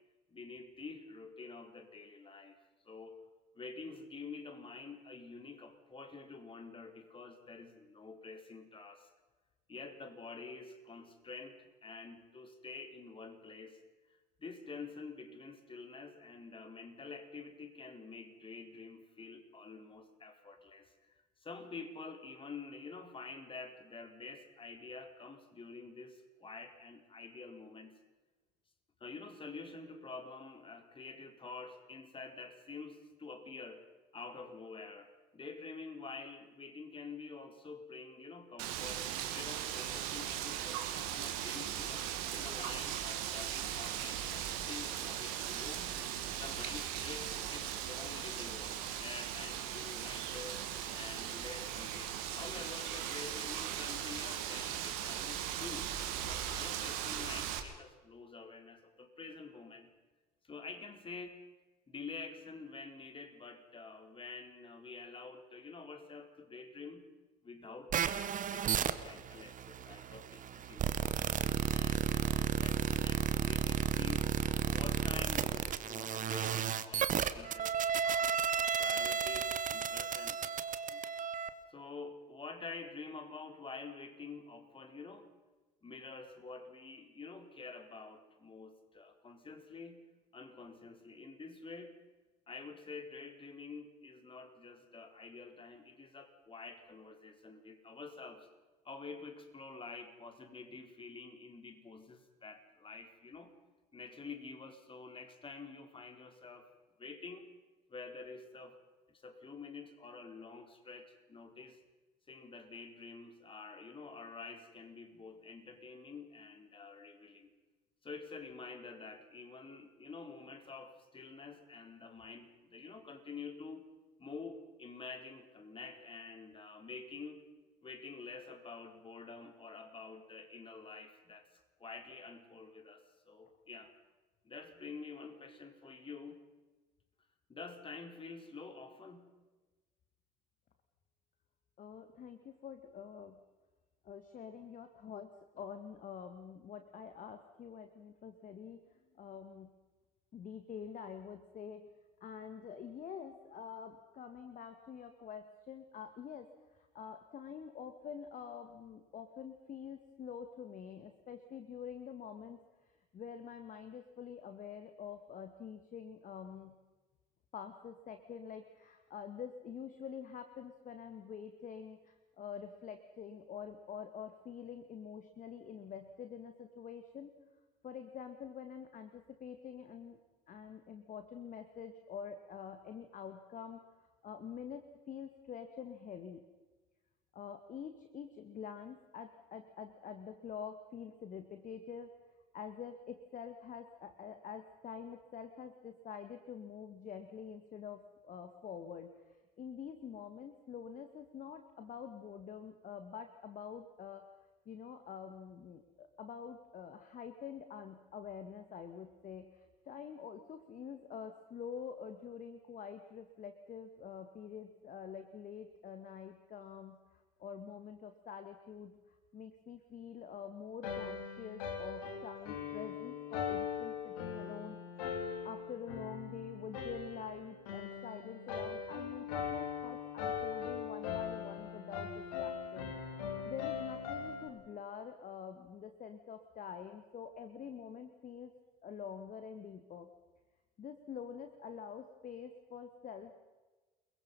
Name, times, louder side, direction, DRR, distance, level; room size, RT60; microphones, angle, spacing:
voice 1, 0.3-2.6 2.8-3.2 3.5-9.1 9.7-13.8 14.4-28.0 29.0-33.8 34.1-42.0 42.3-45.9 46.4-50.6 50.9-55.9 56.2-59.9 60.4-61.4 61.9-67.1 67.4-71.2 71.7-74.3 74.7-81.0 81.7-85.3 85.8-90.0 90.3-91.9 92.5-98.5 98.8-103.5 103.9-106.7 107.0-107.5 107.9-108.8 109.1-111.8 112.3-117.5 118.0-123.9 124.2-127.4 127.8-131.5 131.8-133.9 134.4-136.4 137.5-139.3, left 4 dB, 25° left, 6 dB, 4.3 m, -48 dB
Wind, 38.6-57.6, right 10 dB, 65° right, 2.9 m, -38 dB
sound 1, 67.9-81.5, right 8 dB, 40° right, 1.6 m, -33 dB
voice 2, 141.8-143.4 144.0-148.8 149.1-149.7 150.3-151.9 152.2-162.6 163.1-166.8 167.5-177.3 177.8-180.2 180.5-183.8 184.2-186.4 187.3-192.1 192.5-204.2 204.7-224.8 225.4-238.5 238.8-240.1 240.8-243.3, left 7 dB, 40° left, 8 dB, 2.0 m, -47 dB
sound 2, 220.8-234.5, left 7 dB, 70° left, 3.9 m, -40 dB
29.5 x 22.5 x 5.6 m, 1.2 s
figure-of-eight pair, 60°, 20 cm